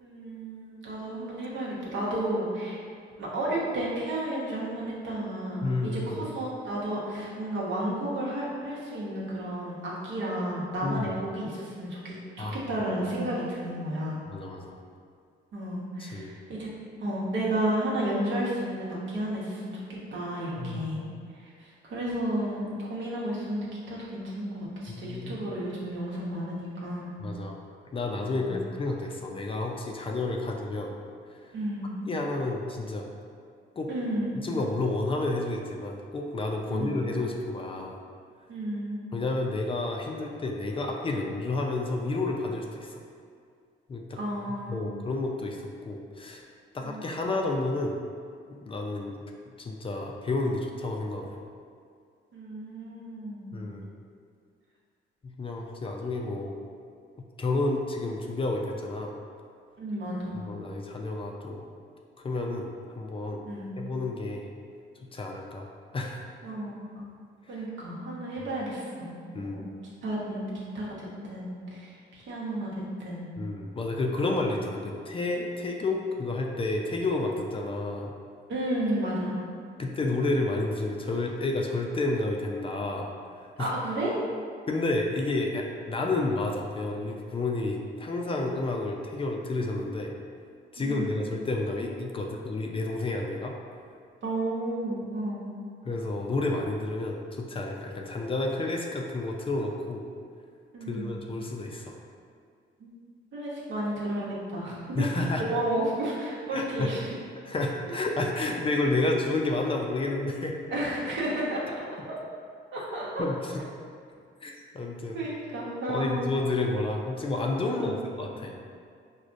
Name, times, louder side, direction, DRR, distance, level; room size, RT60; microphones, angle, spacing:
voice 1, 0.0-2.8 3.2-14.2 15.5-16.7 17.0-19.8 20.1-21.0 21.4-27.1 28.3-28.5 31.5-31.9 33.9-34.3 36.7-37.0 38.5-39.0 44.2-44.8 46.8-47.0 52.3-53.7 59.8-60.3 63.5-63.7 66.4-66.8 67.5-69.7 70.0-73.3 78.5-79.4 83.6-84.1 90.8-91.1 94.2-95.4 100.7-101.2 102.8-102.9 103.3-105.0 105.4-107.1 108.3-108.5 110.7-111.6 112.7-113.2 115.1-116.2 117.7-118.0, right 1 dB, 70° right, -5 dB, 0.9 m, -32 dB
voice 2, 5.6-6.1 10.8-11.1 12.4-12.6 14.3-14.8 16.0-16.3 20.6-20.9 24.9-25.5 27.2-27.6 27.9-30.9 31.3-31.4 32.1-33.1 33.8-33.9 34.3-38.0 39.1-42.9 43.9-44.2 44.7-46.4 46.7-48.0 48.5-49.1 49.6-51.4 53.5-53.9 55.2-56.5 57.4-59.1 60.3-61.6 62.2-63.4 63.8-64.5 65.1-66.2 67.5-67.7 69.3-69.6 73.4-78.1 79.8-83.1 83.4-83.7 84.7-90.1 90.7-93.5 95.8-100.0 100.8-102.0 104.9-105.4 106.5-106.9 107.5-110.6 113.2-113.6 114.4-115.2 115.9-118.5, left 2 dB, 25° left, 1 dB, 0.3 m, -30 dB
4.7 x 2.1 x 2.5 m, 2.2 s
cardioid pair, 90°, 20 cm